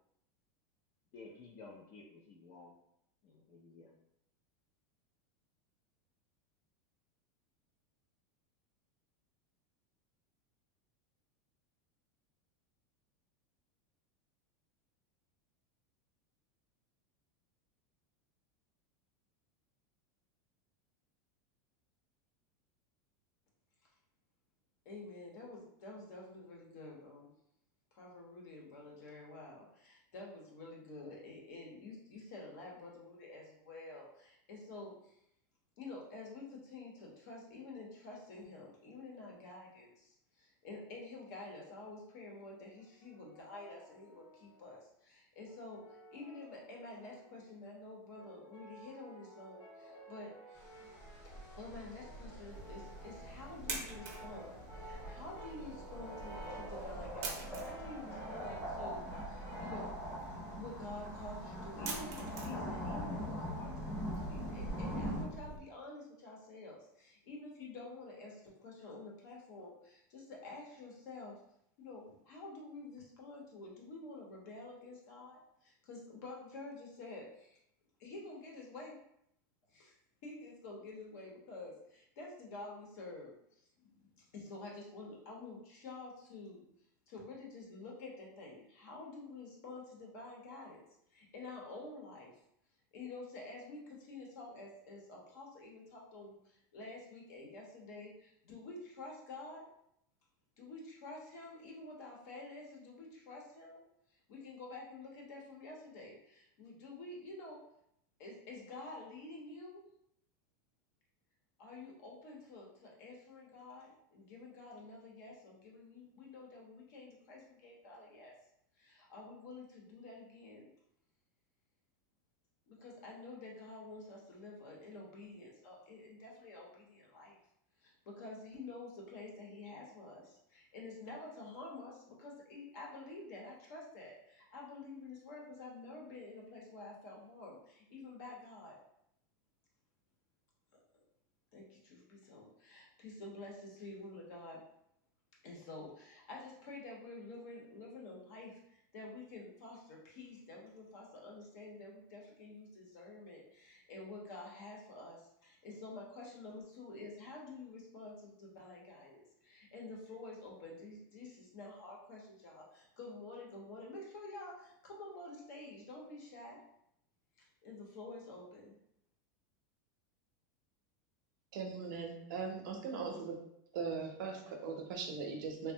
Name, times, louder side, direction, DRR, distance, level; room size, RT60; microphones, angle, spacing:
voice 1, 1.1-2.7 3.2-3.9, left 3 dB, 30° left, -1 dB, 0.4 m, -54 dB
voice 2, 24.8-27.3 27.9-35.2 35.8-50.6 51.4-59.9 60.3-71.4 71.8-77.6 78.0-79.0 79.7-80.0 80.2-83.9 84.1-86.6 87.1-90.8 91.1-92.3 92.9-99.7 100.6-103.8 104.3-107.6 108.2-109.8 111.6-118.3 118.8-120.7 122.7-127.4 127.8-138.8 141.5-144.6 145.4-166.6 167.4-168.8, left 2 dB, 60° left, -2 dB, 0.9 m, -49 dB
Brass instrument, 42.8-44.7 45.5-47.5 48.2-56.8 57.4-58.8 59.1-59.9, right 1 dB, 85° left, 1.1 m, -54 dB
sound 1, 50.6-65.2, equal, 15° left, 1.0 m, -43 dB
sound 2, 52.5-65.6, right 3 dB, 25° right, 0.5 m, -48 dB
voice 3, 171.5-173.4 173.7-175.7, right 5 dB, 70° right, 1 dB, 0.5 m, -40 dB
3.3 x 2.0 x 2.7 m, 0.75 s
supercardioid pair, 170°, 11 cm